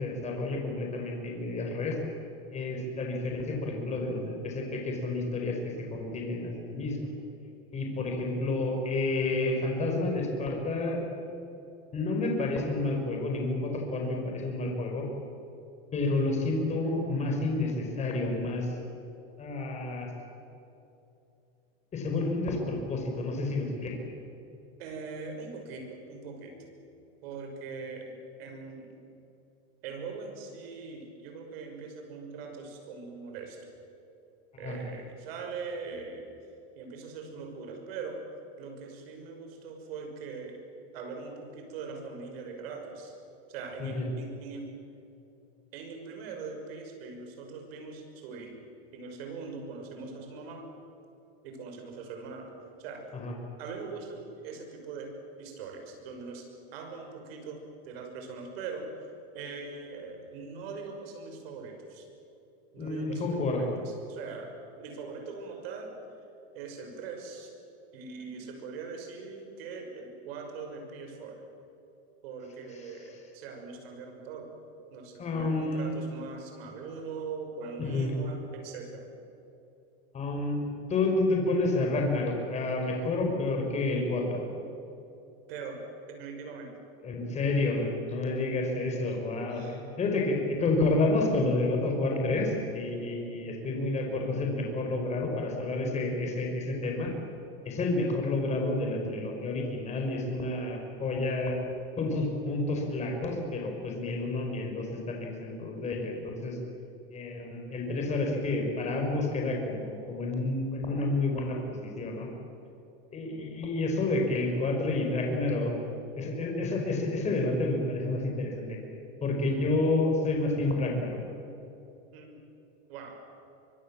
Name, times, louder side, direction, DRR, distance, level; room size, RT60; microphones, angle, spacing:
voice 1, 0.0-2.0 2.5-7.1 7.7-11.0 11.9-15.1 15.9-18.7 19.4-20.1 21.9-23.9 34.6-34.8 43.8-44.1 53.2-53.3 62.8-63.7 75.2-76.0 77.8-78.1 80.1-80.6 80.9-84.4 87.0-89.6 90.0-97.1 97.6-101.5 102.0-106.6 107.1-112.3 113.1-115.7 116.2-118.8 119.2-121.2, left 2 dB, 20° left, 1 dB, 4.8 m, -30 dB
voice 2, 24.8-26.7 27.2-29.0 29.8-33.7 34.6-36.3 36.8-38.3 38.6-40.6 40.9-43.1 43.5-44.7 45.7-48.6 48.9-50.7 51.4-52.5 52.8-53.1 53.6-58.9 59.3-62.1 62.7-66.0 66.5-67.5 67.9-71.4 72.2-74.5 74.9-79.1 85.5-86.8 89.5-89.9 122.1-122.3 122.9-123.2, right 4 dB, 70° right, 4 dB, 6.3 m, -41 dB
24.0 x 23.5 x 7.5 m, 2.8 s
supercardioid pair, 155°, 31 cm